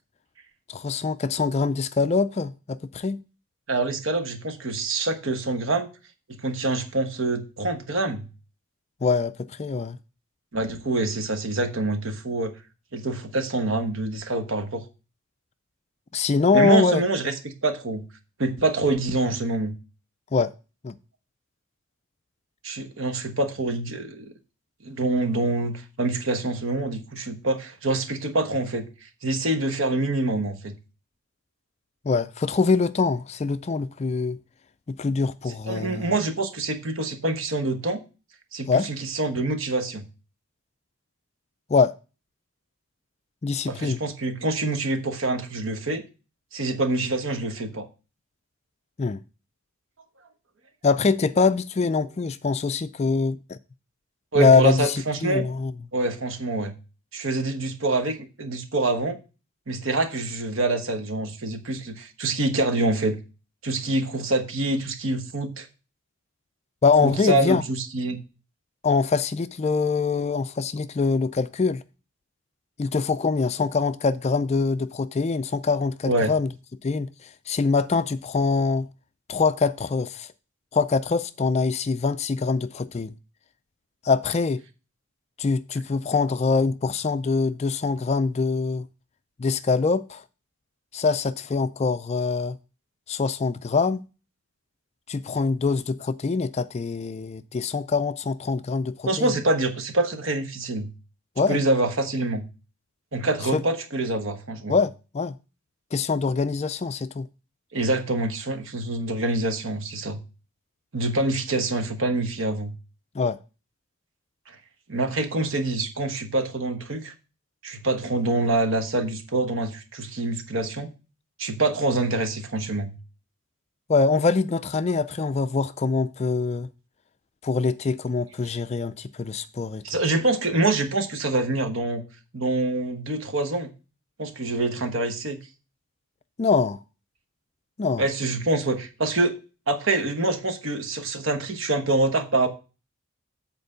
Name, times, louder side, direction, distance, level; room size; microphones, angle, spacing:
voice 1, 0.7-3.2 9.0-10.0 16.1-17.0 20.3-20.5 20.8-21.0 32.0-34.4 34.9-36.1 38.7-38.9 41.7-41.9 43.4-44.0 49.0-49.2 50.8-53.6 54.3-55.7 66.8-67.6 68.8-71.8 72.8-76.5 76.8-78.9 79.3-80.3 80.7-83.1 84.0-84.6 85.4-88.9 89.4-90.2 90.9-92.6 93.1-94.0 95.1-99.3 101.4-101.6 103.5-103.6 104.7-105.4 105.9-107.3 113.1-113.4 123.9-126.7 127.4-129.8 136.4-136.8 137.8-138.0, left 4 dB, 30° left, 0.3 m, -24 dB
voice 2, 3.7-5.9 6.4-8.3 10.5-12.5 12.9-14.8 16.5-18.1 18.4-19.8 22.6-24.3 24.8-28.9 29.2-30.8 35.5-38.0 38.5-40.0 43.7-46.0 46.5-47.8 54.3-55.5 55.9-56.7 57.1-59.2 59.7-63.2 63.6-65.7 67.0-68.2 76.1-76.3 99.0-100.9 101.5-102.5 103.1-104.8 107.7-110.2 110.9-112.8 114.9-117.1 117.6-120.9 121.4-123.0 129.8-132.0 132.3-133.7 134.2-135.4 138.0-139.3 139.7-142.5, right 2 dB, 60° right, 1.2 m, -25 dB
8.0 x 4.5 x 6.5 m
head